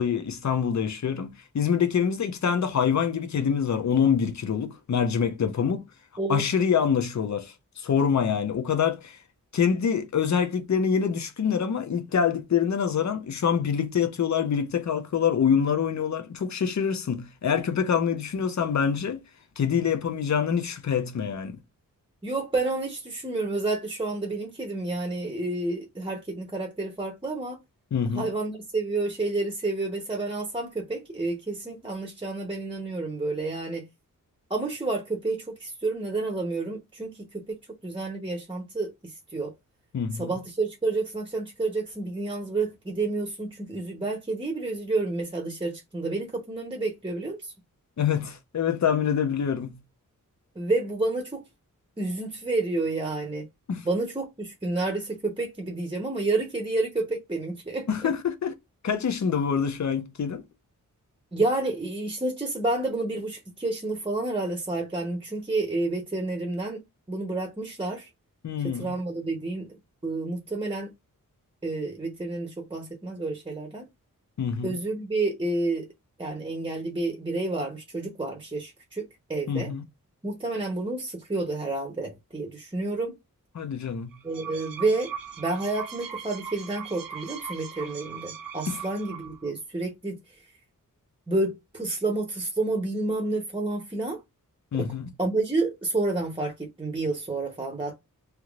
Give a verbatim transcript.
İstanbul'da yaşıyorum. İzmir'deki evimizde iki tane de hayvan gibi kedimiz var. on on bir kiloluk mercimekle pamuk. O Aşırı iyi anlaşıyorlar. Sorma yani. O kadar kendi özelliklerine yine düşkünler ama ilk geldiklerine nazaran şu an birlikte yatıyorlar, birlikte kalkıyorlar, oyunlar oynuyorlar. Çok şaşırırsın. Eğer köpek almayı düşünüyorsan bence kediyle yapamayacağından hiç şüphe etme yani. Yok, ben onu hiç düşünmüyorum. Özellikle şu anda benim kedim yani e, her kedinin karakteri farklı ama Hı hı. hayvanları seviyor, şeyleri seviyor. Mesela ben alsam köpek e, kesinlikle anlaşacağına ben inanıyorum böyle yani. Ama şu var, köpeği çok istiyorum. Neden alamıyorum? Çünkü köpek çok düzenli bir yaşantı istiyor. Hı hı. Sabah dışarı çıkaracaksın, akşam çıkaracaksın. Bir gün yalnız bırakıp gidemiyorsun. Çünkü üzü ben kediye bile üzülüyorum mesela dışarı çıktığımda. Beni kapının önünde bekliyor, biliyor musun? Evet, evet tahmin edebiliyorum. Ve bu bana çok üzüntü veriyor yani. Bana çok düşkün. Neredeyse köpek gibi diyeceğim ama yarı kedi yarı köpek benimki. Kaç yaşında bu arada şu anki kedin? Yani e, işin açıkçası ben de bunu bir buçuk iki yaşında falan herhalde sahiplendim. Çünkü e, veterinerimden bunu bırakmışlar. İşte Hmm. travmalı dediğin e, muhtemelen e, veteriner de çok bahsetmez böyle şeylerden. Hı hı. Özürlü bir e, yani engelli bir birey varmış, çocuk varmış yaşı küçük Hı evde. hı. Muhtemelen bunu sıkıyordu herhalde diye düşünüyorum. Hadi canım. E, ve ben hayatımda ilk defa bir kediden korktum, biliyor musun, veterinerinde. Aslan gibiydi. Sürekli böyle pıslama tıslama bilmem ne falan filan. Hı hı. Amacı sonradan fark ettim, bir yıl sonra falan da.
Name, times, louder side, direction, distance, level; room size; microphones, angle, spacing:
voice 1, 0.0-5.8 6.3-9.2 9.5-19.2 19.6-21.6 27.9-28.3 39.9-40.3 48.0-49.8 53.7-53.8 57.9-58.5 58.8-60.4 68.4-68.9 74.4-74.8 79.5-79.8 83.5-84.1 88.7-88.8 94.7-95.1, left 7 dB, 55° left, 0.7 m, -25 dB
voice 2, 22.2-27.6 28.1-33.9 34.5-37.4 37.8-39.5 40.2-47.5 50.6-51.4 52.0-53.5 53.8-57.9 61.3-66.8 67.1-68.1 68.6-69.7 70.0-70.9 71.6-73.8 74.6-75.9 76.2-79.7 80.2-83.1 84.2-85.1 85.4-90.2 91.3-94.2 94.8-94.9 95.2-97.9, right 2 dB, 15° right, 0.8 m, -29 dB
sound 1, 84.1-89.5, right 7 dB, 80° right, 0.9 m, -39 dB
3.5 x 2.9 x 2.3 m
wide cardioid pair, 120°, 33 cm